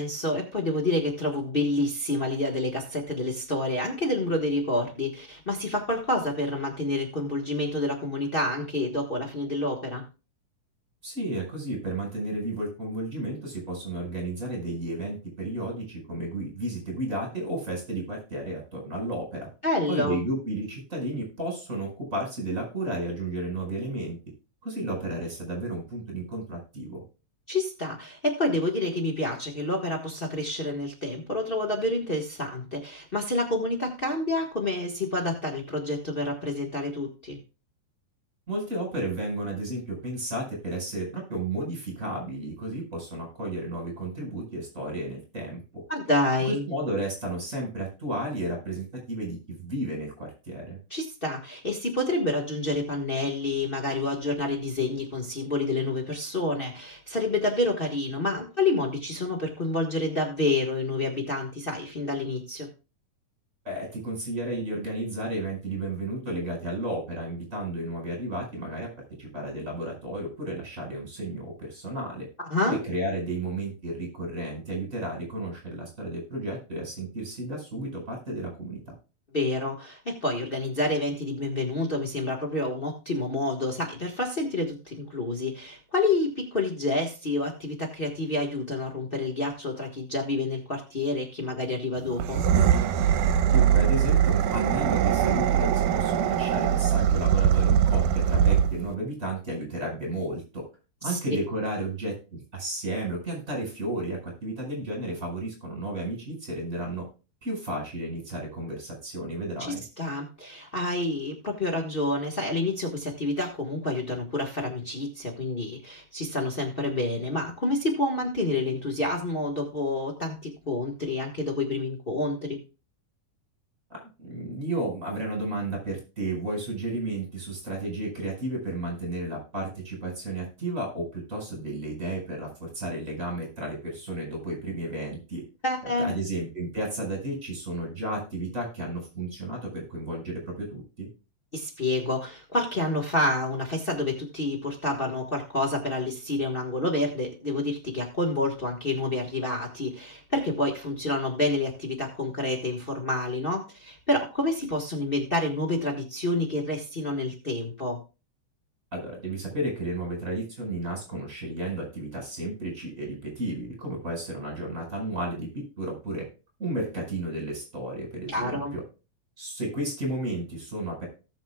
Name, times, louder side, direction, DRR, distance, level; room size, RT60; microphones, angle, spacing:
voice 1, 0.0-10.0 19.6-20.2 27.5-37.4 45.9-46.6 50.9-62.7 72.4-72.8 79.3-92.4 101.0-101.2 109.6-122.6 135.6-136.2 141.5-158.0 168.3-168.7, left 2 dB, 80° left, -1 dB, 0.5 m, -28 dB
voice 2, 11.0-19.5 19.9-24.2 24.6-27.0 38.5-45.8 46.4-50.8 63.6-68.9 69.2-72.3 72.7-78.9 93.5-100.7 101.0-107.0 107.4-109.8 123.9-135.4 135.8-141.1 158.9-166.3 166.6-168.8 169.4-171.1, right 1 dB, 25° right, 0 dB, 5.3 m, -33 dB
sound 1, 92.1-98.9, right 9 dB, 80° right, 2.2 m, -22 dB
18.0 x 7.1 x 2.3 m, 0.32 s
omnidirectional pair, 3.7 m